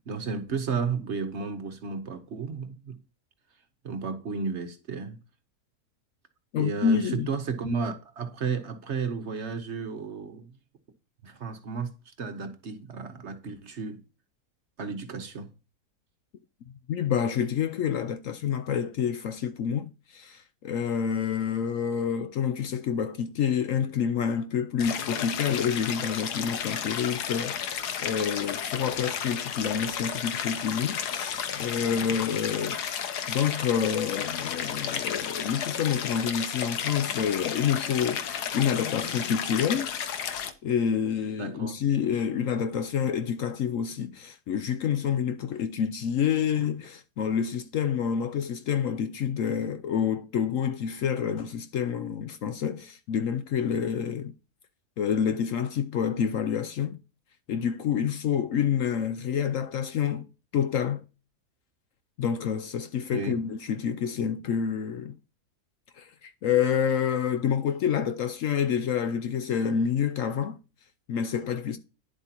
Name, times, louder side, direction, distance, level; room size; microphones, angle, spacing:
voice 1, 0.1-3.0 3.8-5.2 6.6-10.5 11.2-14.0 14.8-15.5 41.4-41.8 63.1-63.4, right 5 dB, 50° right, 1.0 m, -33 dB
voice 2, 6.5-7.3 16.9-39.9 40.6-54.3 55.0-57.0 57.5-60.3 60.5-61.0 62.2-65.2 65.9-70.6 71.1-71.8, left 8 dB, 65° left, 0.9 m, -28 dB
Stream, 24.8-40.5, left 8 dB, 85° left, 1.4 m, -33 dB
10.5 x 7.7 x 2.9 m
omnidirectional pair, 1.7 m